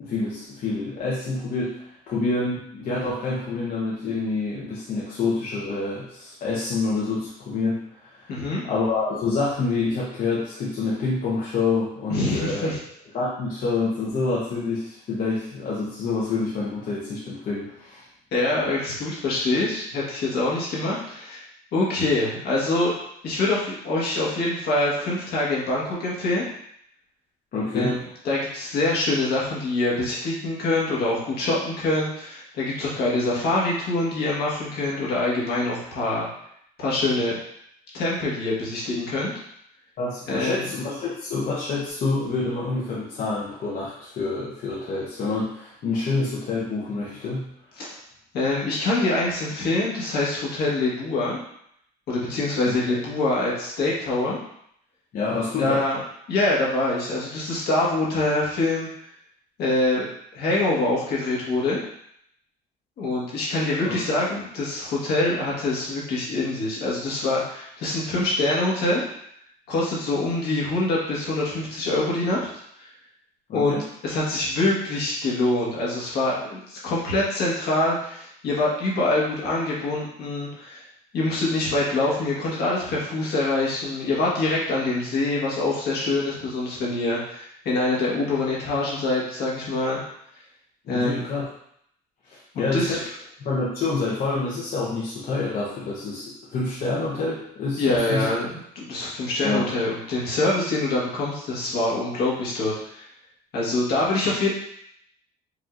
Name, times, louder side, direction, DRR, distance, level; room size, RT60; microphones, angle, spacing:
voice 1, 0.0-8.3 8.7-12.8 13.1-18.1 27.5-28.0 40.0-47.5 52.6-53.0 55.1-55.8 63.8-64.0 73.5-73.8 90.9-91.5 92.2-93.0 93.4-98.3 99.4-99.7, left 3 dB, 55° left, -6 dB, 0.9 m, -27 dB
voice 2, 8.3-8.6 12.1-12.8 18.3-21.4 21.7-22.9 23.2-26.5 27.7-36.3 36.8-37.4 37.9-39.3 40.3-40.7 47.8-47.9 48.3-51.4 52.1-54.4 55.6-56.0 56.3-58.9 59.6-60.1 60.3-61.8 63.0-69.0 69.7-72.5 72.8-72.9 73.5-73.8 74.0-80.8 81.1-90.0 90.9-91.2 92.5-93.0 97.8-103.1 103.5-104.5, left 2 dB, 70° left, -5 dB, 1.4 m, -25 dB
5.0 x 2.7 x 2.5 m, 0.71 s
cardioid pair, 110°, 17 cm